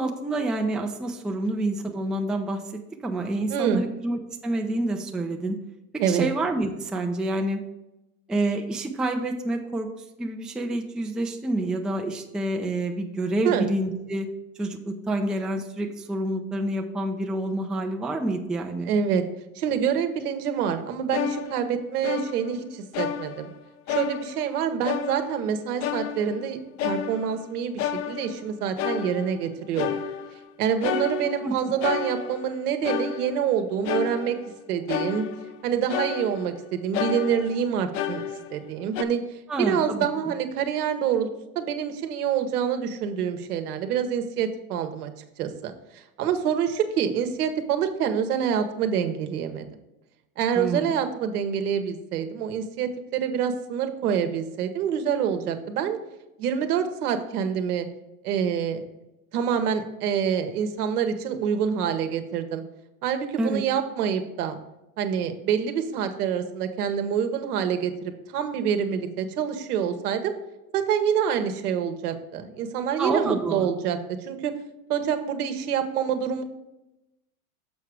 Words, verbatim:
Altında, yani, aslında sorumlu bir insan olmandan bahsettik ama, eee, Hıı. insanları kırmak istemediğini de söyledin. Peki, şey Evet. var mıydı sence? Yani, eee, işi kaybetme korkusu gibi bir şeyle hiç yüzleştin mi? Ya da, işte, eee, bir görev Hıı. bilinci, çocukluktan gelen sürekli sorumluluklarını yapan biri olma hâli var mıydı yani? Evet. Şimdi görev bilincim var ama ben işi kaybetme şeyini hiç hissetmedim. Şöyle bir şey var, ben zaten mesai saatlerinde performansımı iyi bir şekilde işimi zaten yerine getiriyorum. Yani, bunları benim fazladan yapmamın nedeni yeni olduğum, öğrenmek istediğim, hani, daha iyi olmak istediğim, bilinirliğim artsın istediğim, hani, Ha, biraz daha, tamam. hani, kariyer doğrultusunda benim için iyi olacağını düşündüğüm şeylerdi. Biraz inisiyatif aldım açıkçası. Ama sorun şu ki inisiyatif alırken özel hayatımı dengeleyemedim. Eğer özel Hımm. hayatımı dengeleyebilseydim, o inisiyatiflere biraz sınır koyabilseydim güzel olacaktı. Ben yirmi dört saat kendimi, eee, tamamen, eee, insanlar için uygun hâle getirdim. Hâlbuki bunu Evet. yapmayıp da, hani, belli bir saatler arasında kendimi uygun hâle getirip tam bir verimlilikle çalışıyor olsaydım zaten yine aynı şey olacaktı. İnsanlar Ha, yine o da mutlu doğru. olacaktı. Çünkü sonuç olarak burada işi yapmama durumu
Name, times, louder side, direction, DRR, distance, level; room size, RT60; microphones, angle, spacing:
voice 1, 0.0-5.6 5.9-7.6 8.3-9.9 10.2-14.3 14.6-18.9 31.4-31.5 39.5-40.1 50.5-50.9 63.4-63.6 73.0-73.7, right 2 dB, ahead, 3 dB, 0.4 m, -28 dB
voice 2, 3.5-3.8 6.0-6.3 13.4-13.7 18.8-19.2 19.5-23.5 23.9-29.9 30.6-34.4 34.7-35.3 35.6-39.2 39.6-41.3 41.5-45.1 45.4-49.7 50.4-56.0 56.4-57.9 58.2-58.8 59.3-62.6 63.0-64.6 65.0-70.3 70.7-74.5 74.9-76.4, right 8 dB, 80° right, 8 dB, 1.0 m, -26 dB
sound 1, 21.1-22.6 22.9-23.6 23.9-24.6 24.8-25.4 25.8-27.5 27.8-28.5 28.8-29.5 29.8-30.4 30.8-32.5 32.8-33.5 33.9-34.6 34.9-35.6 35.9-36.6 36.9-38.7 39.0-39.1, left 8 dB, 55° left, 0.7 m, -31 dB
6.9 x 4.8 x 4.7 m, 0.94 s
hypercardioid pair, 105°, 45 cm